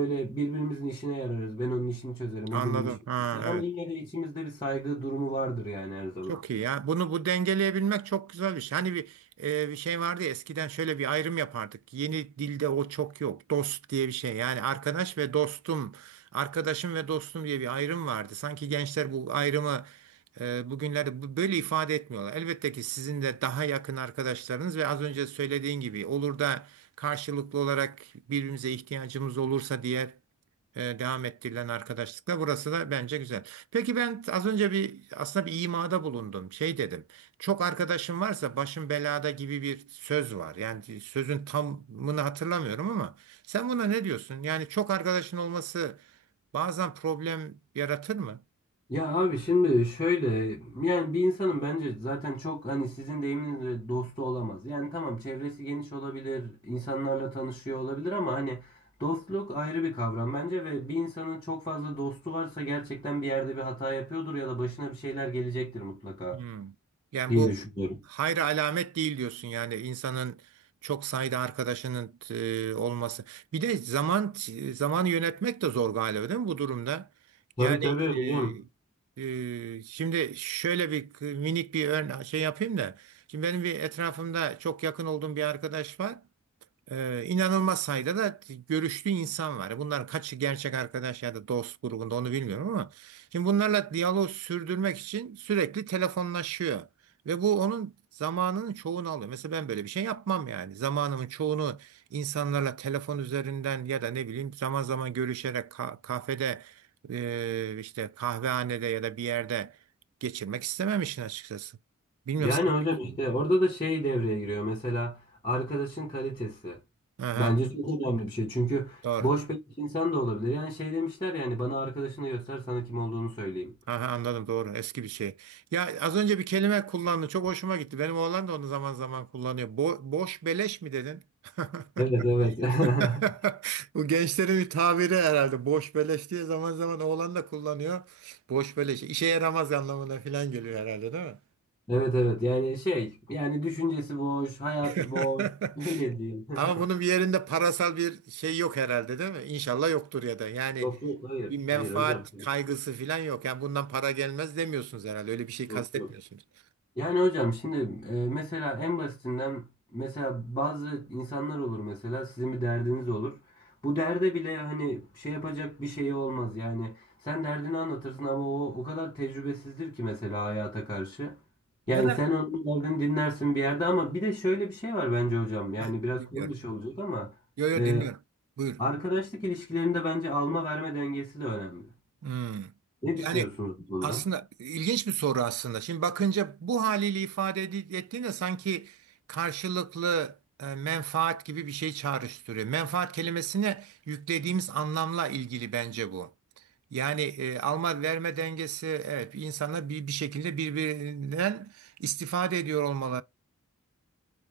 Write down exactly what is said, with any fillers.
böyle birbirimizin işine yararız. Ben onun işini çözerim. O benim Anladım. işimi Ha, çözer. Ama evet. yine de içimizde bir saygı durumu vardır yani her zaman. Çok iyi ya. Bunu bu dengeleyebilmek çok güzel bir şey. Hani bir, e, bir şey vardı ya, eskiden şöyle bir ayrım yapardık. Yeni dilde o çok yok. Dost diye bir şey. Yani arkadaş ve dostum, arkadaşım ve dostum diye bir ayrım vardı. Sanki gençler bu ayrımı e, bugünlerde bu- böyle ifade etmiyorlar. Elbette ki sizin de daha yakın arkadaşlarınız ve az önce söylediğin gibi olur da karşılıklı olarak birbirimize ihtiyacımız olursa diye e, devam ettirilen arkadaşlıkla, burası da bence güzel. Peki ben az önce bir aslında bir imada bulundum. Şey dedim. Çok arkadaşım varsa başım belada gibi bir söz var. Yani sözün tamını hatırlamıyorum ama sen buna ne diyorsun? Yani çok arkadaşın olması bazen problem yaratır mı? Ya abi şimdi şöyle yani bir insanın bence zaten çok hani sizin deyiminizle dostu olamaz. Yani tamam çevresi geniş olabilir, insanlarla tanışıyor olabilir ama hani dostluk ayrı bir kavram bence ve bir insanın çok fazla dostu varsa gerçekten bir yerde bir hata yapıyordur ya da başına bir şeyler gelecektir mutlaka Hmm. Yani diye bu düşünüyorum. hayır alamet değil diyorsun, yani insanın çok sayıda arkadaşının e, olması. Bir de zaman zamanı yönetmek de zor galiba, değil mi bu durumda? Tabii Yani tabii hocam. e, e, şimdi şöyle bir k- minik bir örne şey yapayım da. Şimdi benim bir etrafımda çok yakın olduğum bir arkadaş var. Ee, inanılmaz sayıda da görüştüğü insan var. Bunların kaçı gerçek arkadaş ya da dost grubunda onu bilmiyorum ama şimdi bunlarla diyalog sürdürmek için sürekli telefonlaşıyor. Ve bu onun zamanının çoğunu alıyor. Mesela ben böyle bir şey yapmam yani. Zamanımın çoğunu insanlarla telefon üzerinden ya da ne bileyim zaman zaman görüşerek ka- kafede e, işte kahvehanede ya da bir yerde geçirmek istemem işin açıkçası. Bilmiyorum Yani sen. hocam işte orada da şey devreye giriyor. Mesela arkadaşın kalitesi. Aha, Bence çok önemli bir şey. Çünkü doğru. boş beleş insan da olabilir. Yani şey demişler yani bana arkadaşını göster sana kim olduğunu söyleyeyim. Aha, anladım, doğru, eski bir şey. Ya az önce bir kelime kullandın, çok hoşuma gitti. Benim oğlan da onu zaman zaman kullanıyor. Bo- boş beleş mi dedin? Evet evet. Bu gençlerin bir tabiri herhalde. Boş beleş diye zaman zaman oğlan da kullanıyor. Boş beleş. İşe yaramaz anlamına falan geliyor herhalde, değil mi? Evet evet. Yani şey yani düşüncesi boş, hayatı boş. Öyle diyeyim. Ama bunun bir yerinde parasal bir şey yok herhalde, değil mi? İnşallah yoktur ya da. Yani Yok yok bir hayır. Hayır hocam. menfaat kaygısı falan yok. Yani bundan para gelmez demiyorsunuz herhalde. Öyle bir şey Yok yok. kastetmiyorsunuz. Yani hocam şimdi e, mesela en basitinden mesela bazı insanlar olur mesela sizin bir derdiniz olur. Bu derde bile hani şey yapacak bir şey olmaz. Yani sen derdini anlatırsın ama o o kadar tecrübesizdir ki mesela hayata karşı. Ya Yani da sen onun derdini dinlersin bir yerde ama bir de şöyle bir şey var bence hocam. Hah, Yani biraz konu dinliyorum. dışı olacak ama Yo yo, e, dinliyorum. Buyur. arkadaşlık ilişkilerinde bence alma verme dengesi de önemli. Hmm. Ne Yani düşünüyorsunuz bu konuda? aslında ilginç bir soru aslında. Şimdi bakınca bu haliyle ifade edi- ettiğinde sanki karşılıklı e, menfaat gibi bir şey çağrıştırıyor. Menfaat kelimesine yüklediğimiz anlamla ilgili bence bu. Yani e, alma verme dengesi, evet, insanlar bir, bir şekilde birbirinden istifade ediyor olmaları.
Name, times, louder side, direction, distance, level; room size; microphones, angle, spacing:
voice 1, 0.0-2.9 3.3-6.3 48.9-58.7 59.0-66.4 67.3-68.1 77.6-78.6 112.4-116.8 117.3-123.7 132.0-133.2 141.9-145.5 145.8-146.7 150.8-152.4 155.7-156.1 157.0-163.4 163.8-171.4 171.9-177.3 177.7-178.1 178.8-181.9 183.0-184.2, equal, 20° left, 0.9 m, -30 dB
voice 2, 2.5-3.7 6.3-20.1 20.4-30.2 30.8-46.0 46.5-48.4 66.3-66.7 67.1-67.5 68.2-70.4 70.8-77.1 77.6-78.6 79.2-86.2 86.9-96.9 97.3-97.9 98.2-106.7 107.0-109.7 110.2-111.7 112.3-112.6 117.2-117.6 119.0-119.3 123.9-131.2 131.6-132.0 132.8-141.4 144.8-146.0 146.6-150.9 151.5-156.4 171.9-172.2 175.8-175.9 176.2-176.5 177.6-178.2 178.6-178.8 182.2-182.7 183.1-183.5 184.0-189.0 189.3-196.3 196.9-203.2, right 8 dB, 75° right, 0.3 m, -30 dB
4.7 x 2.2 x 3.3 m
head